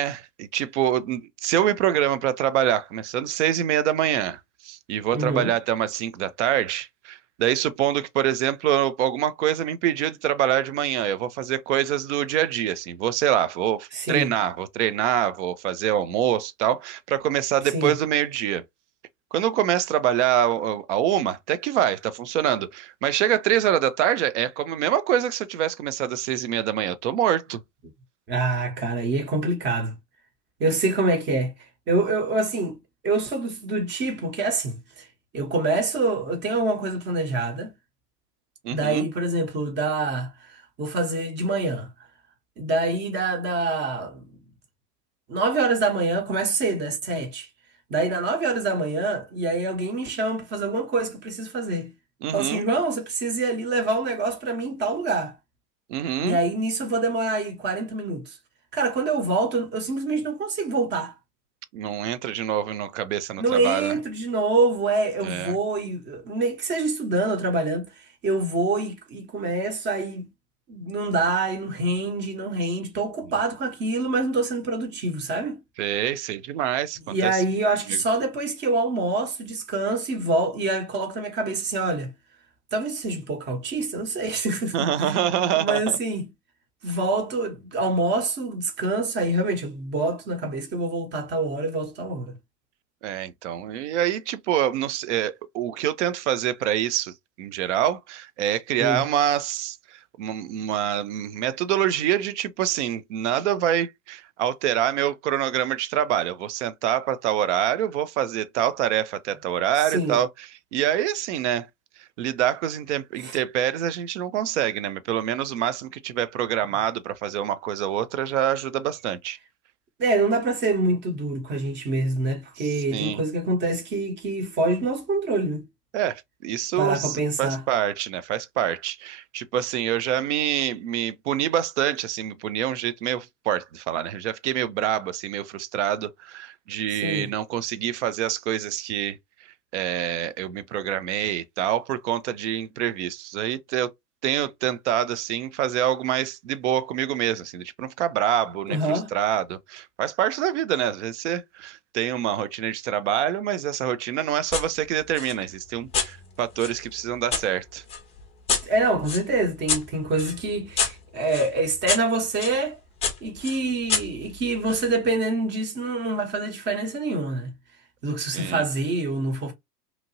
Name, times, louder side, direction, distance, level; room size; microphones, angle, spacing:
voice 1, 0.0-18.6 19.3-27.6 38.6-39.1 52.2-52.6 55.9-56.4 61.7-63.9 65.2-65.6 75.8-77.4 77.9-78.0 84.7-86.0 93.0-97.1 97.4-110.3 110.7-111.7 112.2-119.4 122.6-123.2 125.9-139.2 139.7-143.9 144.2-157.8 168.3-168.6, right 11 dB, 50° right, 0.5 m, -25 dB
voice 2, 5.1-5.5 13.9-14.3 17.7-17.9 28.3-30.0 30.6-31.5 31.9-32.8 33.0-35.1 35.3-37.7 38.7-41.9 42.6-44.3 45.3-47.5 47.9-51.9 52.3-55.3 56.2-58.3 58.7-61.1 63.4-67.9 68.2-70.2 70.7-75.6 77.1-82.1 82.7-86.3 86.8-92.3 98.8-99.0 109.9-110.2 113.2-113.3 120.0-125.7 126.8-127.6 136.9-137.3 148.7-149.1 158.6-162.8 163.2-167.5 168.0-169.5, right 2 dB, 20° right, 0.9 m, -25 dB
sound 1, 154.5-154.7 155.1-157.4 157.9-162.6 163.0-164.9, left 5 dB, 15° left, 0.6 m, -29 dB
2.9 x 2.5 x 2.7 m
hypercardioid pair, 105°, 50 cm